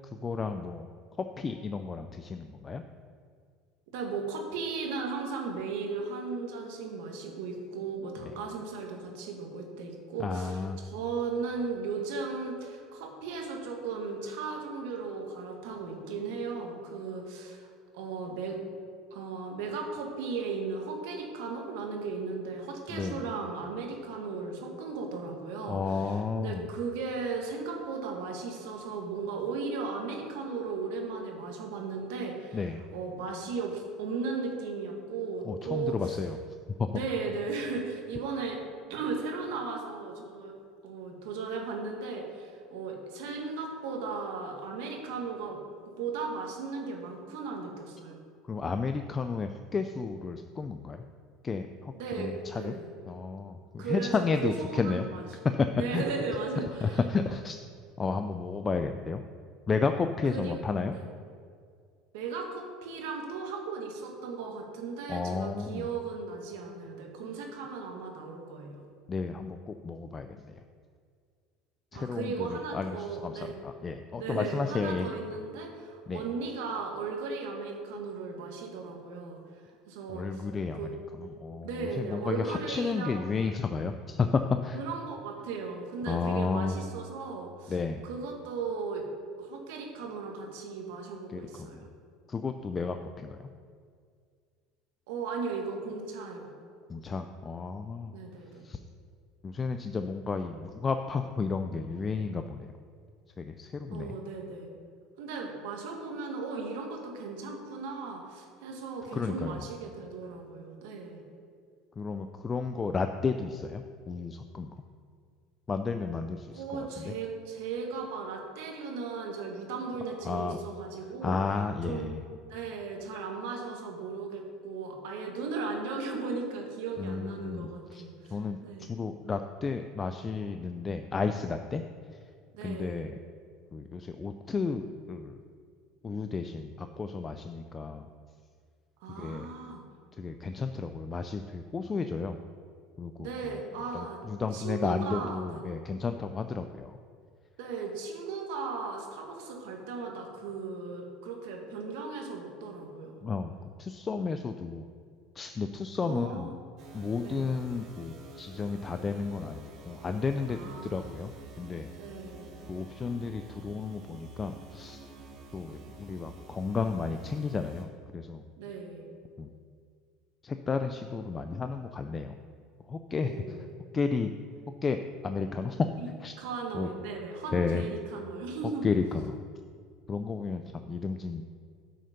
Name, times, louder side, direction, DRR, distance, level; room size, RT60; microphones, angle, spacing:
voice 1, 0.1-0.9 1.2-2.8 8.2-8.3 10.2-10.8 22.9-23.2 25.7-26.7 32.5-32.8 35.4-36.4 36.8-36.9 48.4-51.1 51.4-52.7 53.1-55.1 55.4-56.0 56.8-57.6 58.0-59.2 59.7-61.0 65.1-65.9 69.1-70.5 71.9-75.1 76.1-76.2 80.1-84.8 86.1-86.8 87.7-88.0 91.3-91.8 92.3-93.4 96.9-98.1 98.6-98.8 99.4-102.7 103.4-104.2 109.1-109.7 112.0-114.8 115.7-117.1 120.2-120.6 121.2-122.3 127.0-128.0 128.3-131.8 132.1-132.2 132.6-133.1 133.7-135.4 136.0-138.1 139.1-139.5 140.2-142.4 143.0-143.6 143.9-147.0 153.2-153.5 153.8-154.9 155.4-156.5 156.9-161.9 162.7-165.1 165.5-168.4 169.4-169.5 170.4-172.3 172.9-173.6 173.9-174.3 174.8-175.9 176.2-176.3 176.7-176.9 177.5-177.8 178.8-179.5 180.1-181.4, left 4 dB, 20° left, 7 dB, 0.4 m, -32 dB
voice 2, 3.9-18.6 19.1-25.8 26.3-32.6 32.9-36.2 36.9-38.6 38.9-40.5 40.8-45.6 46.0-48.2 51.9-52.9 53.8-55.2 55.8-57.0 57.2-57.4 60.3-60.6 60.9-61.1 62.1-68.8 71.9-73.6 74.1-79.4 79.9-80.4 80.7-80.9 81.6-83.3 84.7-87.7 88.0-89.0 89.4-91.9 95.1-96.5 98.1-98.6 103.9-104.7 105.2-111.2 116.5-121.4 121.8-122.2 122.5-128.9 132.5-133.0 139.0-139.8 143.2-144.2 144.5-145.7 147.6-153.2 156.0-156.5 157.2-157.5 160.5-161.1 161.9-162.6 168.6-169.0 173.2-173.6 176.0-176.1 176.4-178.9, right 4 dB, 80° right, 1 dB, 1.8 m, -36 dB
sound 1, 156.8-167.8, right 2 dB, 45° right, 1.7 m, -49 dB
8.8 x 6.5 x 5.2 m, 2.1 s
cardioid pair, 140°, 0 cm